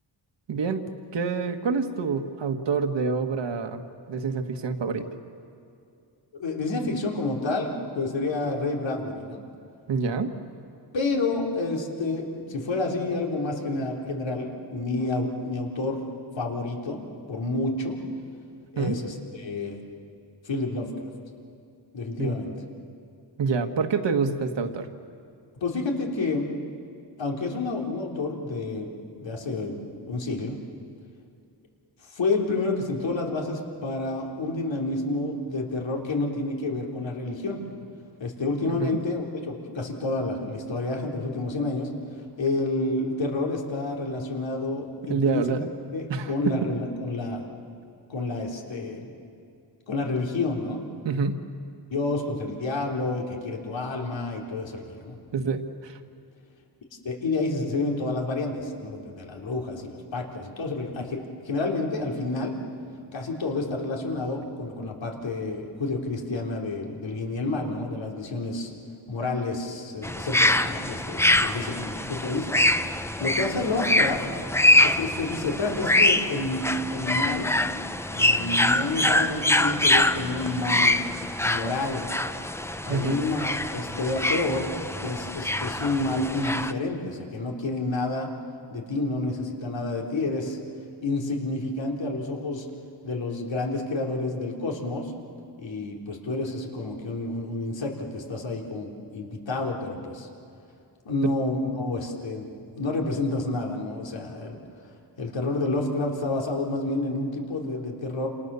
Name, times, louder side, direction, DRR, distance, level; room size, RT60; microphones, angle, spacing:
voice 1, 0.5-0.8 1.1-3.8 4.1-5.0 9.9-10.3 18.8-19.0 22.2-22.3 23.4-24.9 38.6-39.0 45.1-45.7 46.1-46.5 51.0-51.4 55.3-56.0 82.9-83.2, right 5 dB, 75° right, 6 dB, 1.7 m, -27 dB
voice 2, 6.4-9.5 10.9-16.0 16.4-18.0 18.7-19.8 20.5-20.9 21.9-22.5 25.6-26.5 27.2-30.6 32.1-37.6 38.2-41.9 42.4-45.4 45.9-47.5 48.1-49.1 49.9-50.9 51.9-55.2 57.0-62.6 63.1-68.7 69.1-72.6 73.2-74.3 74.8-77.6 78.1-81.0 81.4-82.0 82.8-84.7 85.0-88.3 88.7-90.6 91.0-92.7 93.0-95.1 95.6-100.3 101.1-104.6 105.2-108.3, left 2 dB, 80° left, 0 dB, 3.7 m, -29 dB
Parrot and rain, 70.0-86.7, left 1 dB, 5° left, 0.6 m, -24 dB
29.0 x 28.0 x 7.0 m, 2.5 s
wide cardioid pair, 160°, 44 cm